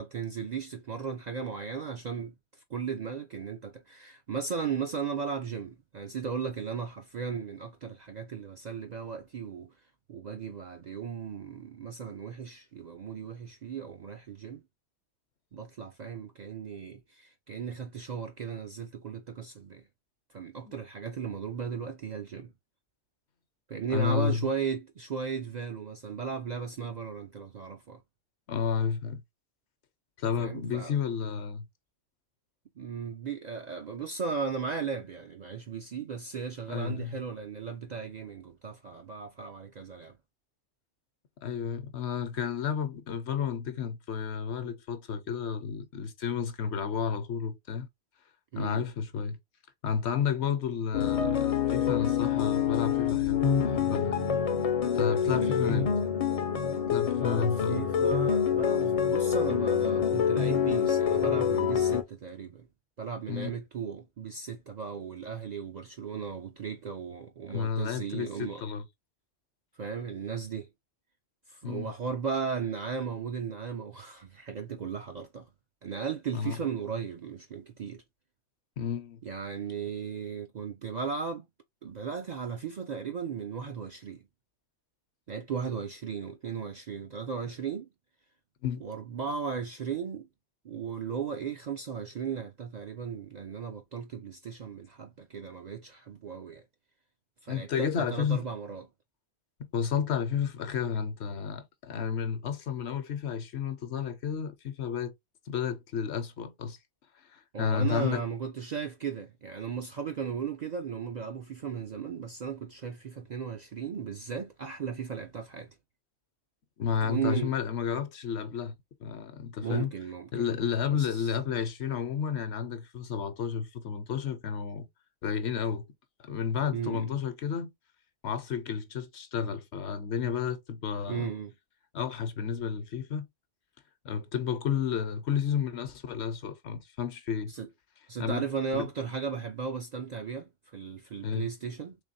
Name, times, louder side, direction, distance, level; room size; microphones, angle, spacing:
voice 1, 0.0-2.3 2.7-9.7 10.1-14.6 15.5-19.8 20.3-22.5 23.7-28.0 30.4-30.9 32.8-40.1 48.5-48.8 55.1-55.9 57.2-62.7 63.0-68.7 69.8-70.7 71.5-75.5 75.8-78.0 79.3-81.5 81.8-84.2 85.3-87.9 88.8-90.3 90.6-96.6 97.4-98.9 107.5-115.7 116.9-117.5 119.6-120.4 120.9-121.3 126.7-127.1 131.1-131.5 137.5-137.7 138.1-142.0, right 6 dB, 55° right, 0.5 m, -36 dB
voice 2, 23.9-24.5 28.5-29.2 30.2-31.7 36.7-37.2 41.4-47.9 48.6-49.4 49.8-54.2 54.9-55.9 56.9-57.9 63.3-63.5 67.5-68.8 71.6-71.9 76.3-76.6 78.8-79.2 88.6-88.8 97.5-98.4 99.7-105.1 105.5-106.8 107.3-108.2 116.8-119.9 120.3-124.9 125.2-125.8 126.2-127.7 128.2-131.3 131.9-133.3 134.0-137.5 138.2-138.4 138.7-138.9 141.2-141.5, left 7 dB, 70° left, 1.0 m, -31 dB
sound 1, 50.9-62.0, left 8 dB, 45° left, 0.5 m, -26 dB
3.5 x 3.4 x 2.6 m
omnidirectional pair, 1.2 m